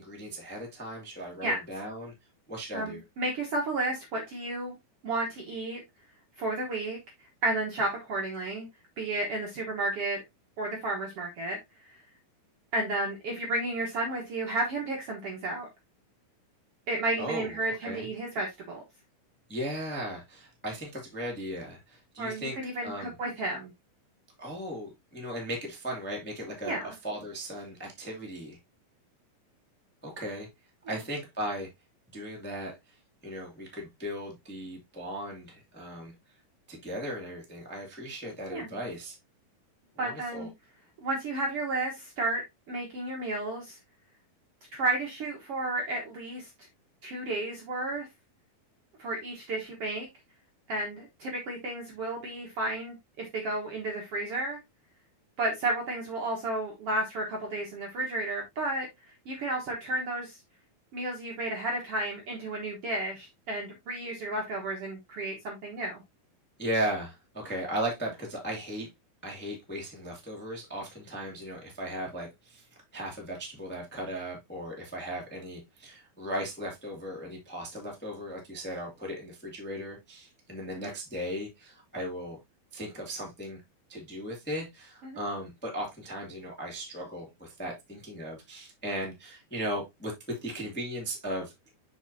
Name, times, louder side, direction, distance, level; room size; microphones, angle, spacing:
voice 1, 0.0-2.1 2.5-3.0 17.2-17.5 17.8-18.0 19.5-22.6 22.8-23.1 24.4-28.6 30.0-30.5 30.9-31.7 32.1-32.9 33.2-36.1 36.7-39.2 39.9-40.5 66.6-68.9 69.2-72.7 72.9-82.4 82.7-83.6 83.9-91.5, equal, 5° left, 1.2 m, -37 dB
voice 2, 2.7-4.8 5.0-5.8 6.4-7.0 7.4-8.7 9.0-10.2 10.6-11.6 11.8-11.9 12.7-15.7 16.9-18.8 22.2-23.7 26.7-26.9 30.9-31.0 38.5-38.8 40.0-40.5 41.0-43.8 44.7-46.5 47.0-48.1 49.0-50.1 50.7-54.6 55.4-58.9 59.3-60.4 60.9-66.0 80.8-80.9 85.0-85.2, right 2 dB, 55° right, 1.7 m, -32 dB
7.0 x 6.0 x 2.7 m
omnidirectional pair, 4.2 m